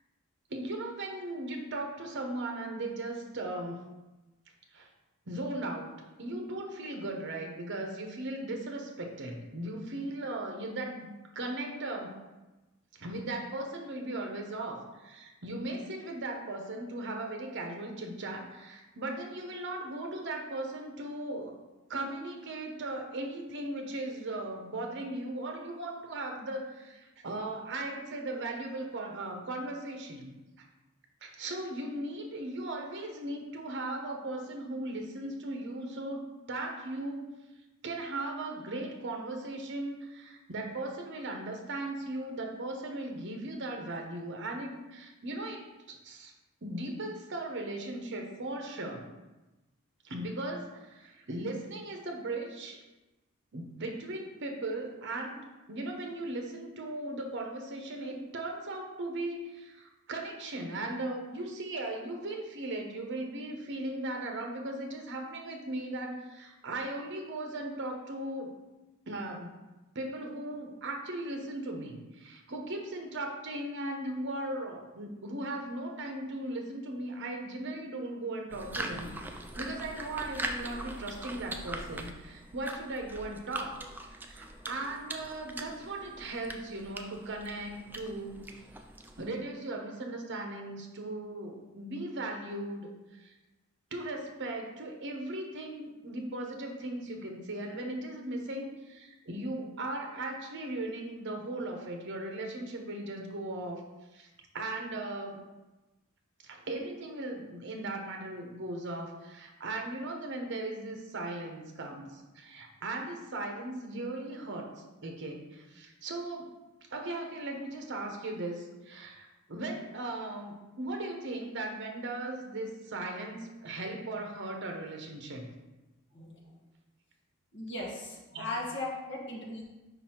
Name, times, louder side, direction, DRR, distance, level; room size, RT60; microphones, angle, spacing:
voice 1, 0.5-3.8 4.7-4.9 5.3-5.9 6.2-11.1 11.3-12.2 12.9-21.5 21.9-30.3 30.6-30.7 31.2-36.2 36.5-37.2 37.8-46.3 46.6-49.1 50.0-52.8 53.5-68.5 69.1-69.5 69.9-83.8 84.1-88.4 89.2-92.9 93.2-93.3 93.9-103.8 104.1-105.4 106.4-116.5 116.9-125.5 128.3-128.5, right 2 dB, 55° right, 2 dB, 0.9 m, -38 dB
sound 1, 78.5-89.4, right 1 dB, 10° right, 0.3 m, -42 dB
voice 2, 126.1-126.6 127.5-129.6, left 2 dB, 55° left, -3 dB, 1.5 m, -38 dB
5.4 x 4.0 x 4.4 m, 1.1 s
head